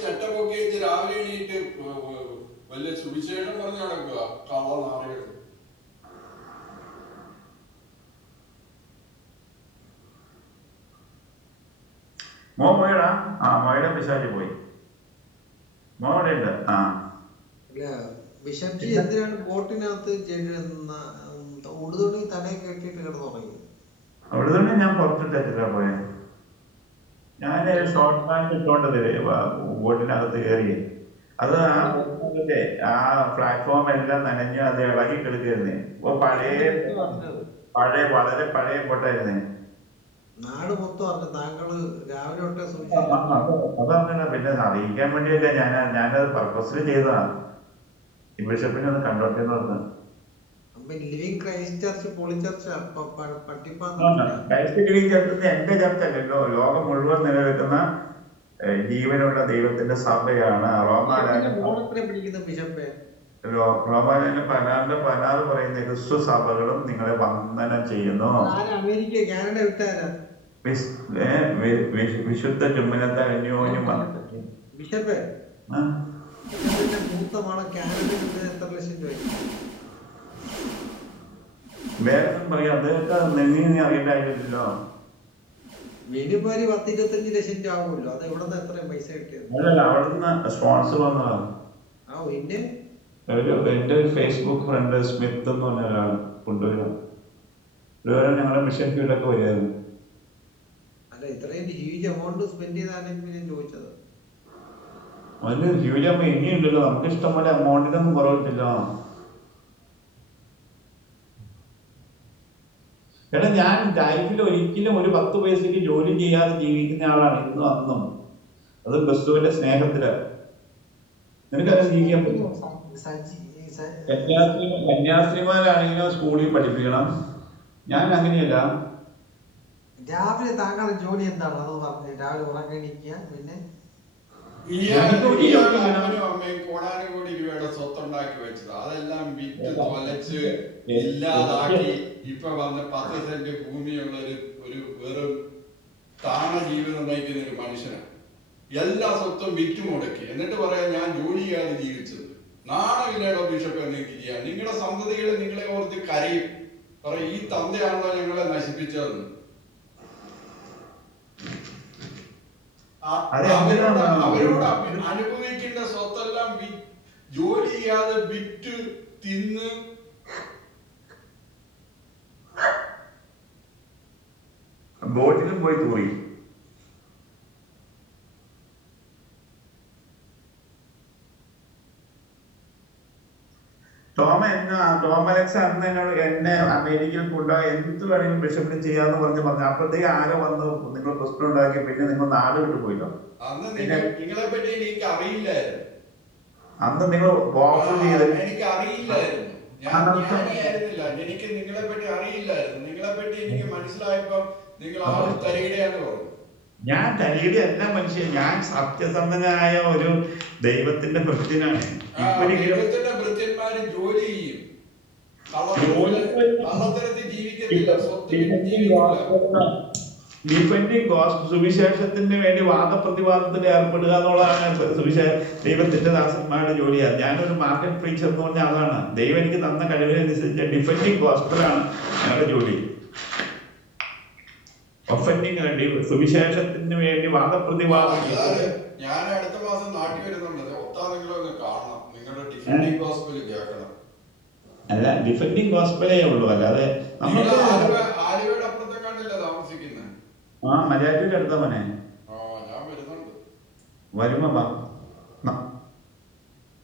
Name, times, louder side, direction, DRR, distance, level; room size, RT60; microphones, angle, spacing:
voice 1, 0.0-2.4 2.7-5.3 134.6-140.5 140.9-142.0 142.2-145.3 146.2-148.0 148.7-152.3 152.6-156.4 157.0-159.3 163.0-166.7 167.3-168.9 169.2-169.8 193.4-195.8 197.7-204.4 204.8-206.3 212.1-214.6 215.5-216.3 216.6-219.2 237.9-243.9 247.2-250.1 252.3-253.3, right 1 dB, 35° right, -5 dB, 1.4 m, -26 dB
voice 2, 6.0-7.3 12.6-14.5 16.0-17.1 18.9-19.0 24.2-26.2 27.4-30.8 31.4-36.8 37.1-37.2 37.7-39.5 42.9-47.4 48.4-49.8 54.0-58.0 58.6-61.7 63.4-68.5 70.6-74.0 74.3-74.4 75.7-76.4 79.8-81.0 82.0-84.8 89.5-91.5 93.3-97.0 98.0-99.7 104.5-109.3 113.3-118.1 118.8-120.2 121.5-122.4 124.1-127.4 127.9-128.8 134.3-136.2 139.6-140.6 140.9-141.0 141.3-141.9 143.0-143.2 146.2-146.6 158.4-158.5 160.0-160.9 161.4-162.2 163.3-165.0 170.3-170.4 172.5-172.8 175.0-176.2 184.2-193.1 193.8-194.0 196.8-198.3 199.1-199.2 199.9-200.7 203.5-203.6 205.0-205.4 206.8-212.8 215.4-216.9 217.7-218.0 218.3-219.7 220.4-233.5 235.1-238.7 242.7-242.9 244.8-247.9 250.6-252.0 254.1-255.2 255.4-255.5, right 2 dB, 65° right, 1 dB, 0.6 m, -21 dB
voice 3, 17.7-23.6 27.6-28.2 31.5-32.0 36.2-37.4 40.4-43.4 48.9-49.0 50.7-54.4 61.0-62.9 68.3-70.2 73.6-74.3 74.7-75.3 76.5-79.3 86.1-89.5 92.1-92.7 101.1-103.9 121.9-124.7 130.0-133.7, left 3 dB, 80° left, 2 dB, 0.6 m, -29 dB
sound 1, 76.3-78.7 79.0-79.9 80.3-81.2 81.6-82.5 82.9-83.7 84.2-84.9 85.6-86.1 86.9-87.4 88.2-88.7 89.6-89.9 90.9-91.1 92.2-92.3, right 1 dB, 85° right, 1.4 m, -34 dB
5.7 x 2.2 x 3.0 m, 0.83 s
head